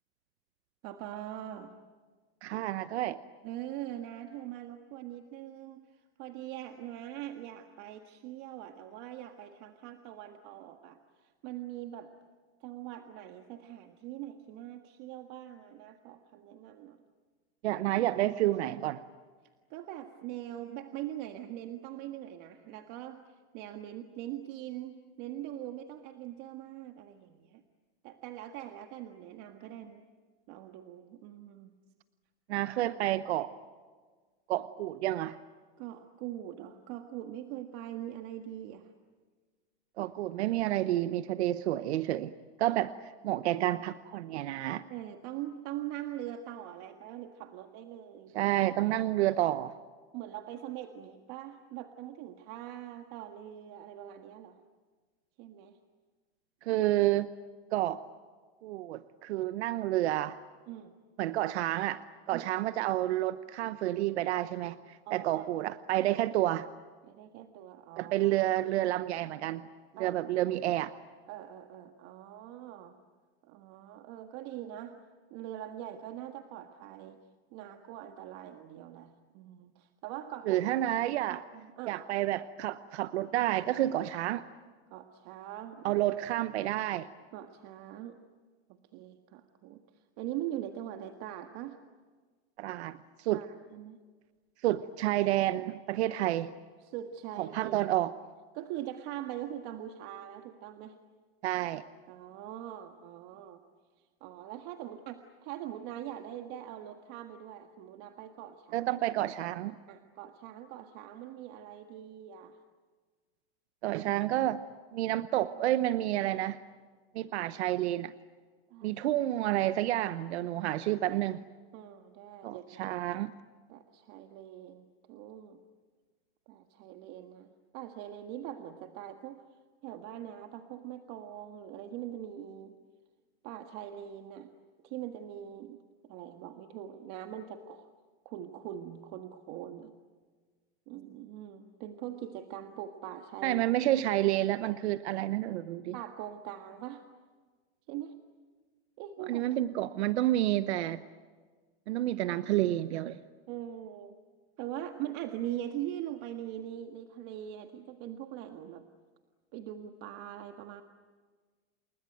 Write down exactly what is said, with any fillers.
ปอปอค่ะนาก้อยเออนะโทรมารบกวนนิดนึงพอดีอะนะอยากไปเที่ยวอะแต่ว่าอยากไปทางภาคตะวันออกอะมันมีแบบจังหวัดไหนสถานที่ไหนที่น่าเที่ยวบ้างอะนะขอคำแนะนำหน่อยอยากนาอยากได้ฟิลไหนก่อนก็แบบแนวแบบไม่เหนื่อยนะเน้นต้องไม่เหนื่อยนะแล้วก็แนวเน้นเน้นกินเน้นดูไม่ต้องแอดเวนเจอร์มากอะไรอย่างเงี้ยแต่แต่แล้วแต่แล้วแต่หนูแนะนำก็ได้นะลองดูอืม นาเคยไปเกาะเกาะกูดยังอะเกาะกูดเหรอเกาะกูดไม่เคยไปมีอะไรดีอ่ะเกาะกูดไม่มีอะไรดีมีทะเลสวยเฉยก็แบบเหมาะแก่การพักผ่อนไงนะแต่ต้องต้องนั่งเรือต่ออะไรปะหรือขับรถได้เลยใช่ต้องนั่งเรือต่อเหมือนเราไปเสม็ดนี้ปะแบบต้องถึงท่าต่อเรืออะไรประมาณเนี้ยเหรอใช่ไหมคือเกาะกูดคือนั่งเรืออืมเหมือนเกาะช้างอะอืเกาะมช้างมันจะเอารถข้ามเฟอร์รี่ไปได้ใช่ไหมอ๋อแต่เกาะกูดอะไปได้แค่ตัวไปได้แค่ตัวอ๋อแต่เป็นเรือเรือลำใหญ่เหมือนกันเรือแบบเออเรือมีแอร์อะเออเออเอออ๋ออ๋อเออก็ดีนะเรือลำใหญ่ก็น่าจะปลอดภัยนากลัวอันตรายอย่างเดียวแหละอืมแต่ว่าเกาะกูดหรือถ้านะอยากอ่ะอยากไปแบบขับขับรถได้ก็คือเกาะช้าง เกาะช้างโอเค เอารถข้ามไปได้เกาะช้างโอเคเกาะกูดอันนี้มันอยู่ในจังหวัดอะไรตราดปะตราดสุดตราดใช่ไหมสุดชายแดนประเทศไทยสุดชายแดของภาคตะวันนออกก็คือจะข้ามไปก็คือกัมพูชาแล้วถูกต้องไหมใช่อ๋ออ๋ออ๋อแล้วถ้าสมมติอ่ะถ้าสมมตินะอยากได้ได้เอารถข้ามไปด้วยสมมตินะไปเกาะช้างก็ต้องไปเกาะช้างอ่ะเกาะช้างเกาะช้างมันมีอะไรดีอ่ะเกาะช้างก็มีน้ำตกเอ้ยมันมีอะไรนะมีป่าชายเลนอ่ะป่าชายมีทุ่งอะไรสักอย่างเดี๋ยวหนูหาชื่อแป๊บหนึ่งอ่าได้เดี๋เกาะยวช้างป่าชายเลนทุ่ง ป่าชายเลนนะป่าชายเลนนี่แบบเหมือนสไตล์พวกแถวบ้านนะปะพวกแม่กลองหรืออะไรที่มันจะมีป่าชายเลนน่ะที่มันจะมีอะไรบอกไม่ถูกน้ำมันจะขุ่นขุ่นโคลนโคลนอ่ะอืมเป็นพวกกิจกรรมปลูกป่าชายใช่เลนมันไม่ใช่ชายเลนแล้วมันคืออะไรนั่นเออดูดิป่าโกงกลางปะใช่ไหมเอ๊ะหรืออันนี้มันเป็นเกาะมันต้องมีแต่มันต้องมีแต่น้ำทะเลอย่างเดียวเลยเออแต่ว่ามันอาจจะมีไงที่ยื่นลงไปในในในทะเลอะที่จะเป็นพวกแหล่งแบบไปดูปลาอะไรประมาณ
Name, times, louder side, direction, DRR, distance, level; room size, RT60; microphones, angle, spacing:
voice 1, 0.8-1.8 3.4-12.1 12.6-17.0 19.7-27.6 28.0-30.0 30.5-31.7 35.8-38.9 44.9-48.4 50.1-54.6 55.4-55.8 60.7-60.9 62.3-62.5 65.1-65.7 67.0-68.5 70.0-70.2 71.3-73.0 73.4-75.0 75.3-77.2 77.5-80.6 81.1-82.1 84.9-86.0 87.3-88.2 88.9-91.8 93.3-94.0 96.1-96.2 96.8-97.8 98.5-101.0 102.1-103.6 104.0-108.9 109.9-112.6 118.7-118.9 121.7-123.0 123.7-125.6 126.5-129.5 129.8-132.7 133.4-134.5 134.8-137.9 138.3-140.0 140.9-143.9 145.9-147.1 147.9-148.2 149.0-149.6 153.5-154.2 154.6-158.9 159.5-160.8, right 12 dB, 60° right, 6 dB, 1.7 m, -42 dB
voice 2, 2.4-3.2 17.6-19.0 32.5-33.5 34.5-35.4 40.0-42.3 42.6-43.0 43.2-44.8 48.3-49.7 56.6-57.3 57.7-58.0 58.6-60.4 61.2-62.0 62.3-66.7 68.0-69.7 70.0-70.9 80.5-81.4 81.9-84.4 85.8-87.1 92.6-93.4 94.6-96.5 97.4-98.1 101.4-101.8 108.7-109.8 113.8-114.6 114.9-116.6 117.1-118.1 118.8-121.4 122.4-123.3 143.4-146.0 149.3-151.0 151.9-153.2, right 14 dB, 85° right, 13 dB, 0.9 m, -29 dB
29.0 x 20.5 x 9.2 m, 1.4 s
supercardioid pair, 125°, 32 cm